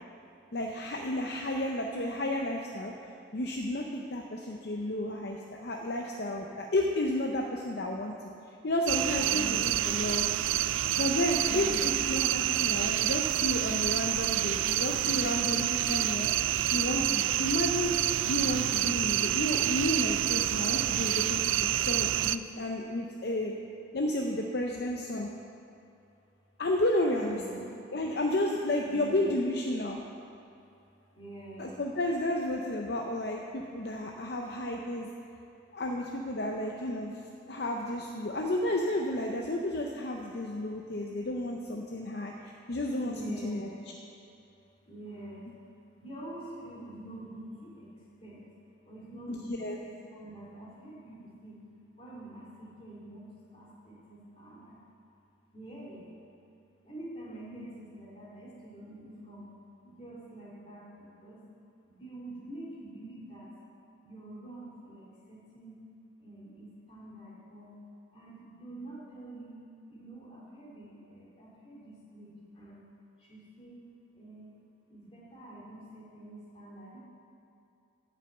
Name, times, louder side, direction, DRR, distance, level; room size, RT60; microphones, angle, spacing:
voice 1, 0.5-2.9 3.3-8.3 8.6-10.3 11.0-16.3 16.7-17.9 18.3-23.5 23.9-25.3 26.6-27.4 27.9-30.0 31.6-35.1 35.7-37.1 37.5-42.3 42.7-43.7 49.3-49.8, left 1 dB, 55° left, 0 dB, 0.6 m, -32 dB
sound 1, 8.9-22.4, right 12 dB, 90° right, 0.3 m, -28 dB
voice 2, 9.2-9.8 11.4-12.0 27.1-27.7 28.8-29.4 31.1-31.8 43.0-43.8 44.9-45.5 46.0-47.9 48.2-48.4 48.8-51.6 51.9-54.8 55.5-56.1 56.8-59.5 59.8-61.4 61.9-63.5 64.0-65.8 66.2-67.8 68.1-69.6 69.9-72.8 73.2-73.8 74.1-74.5 74.9-77.0, right 1 dB, 30° left, -5 dB, 2.5 m, -46 dB
11.5 x 6.1 x 7.8 m, 2.6 s
head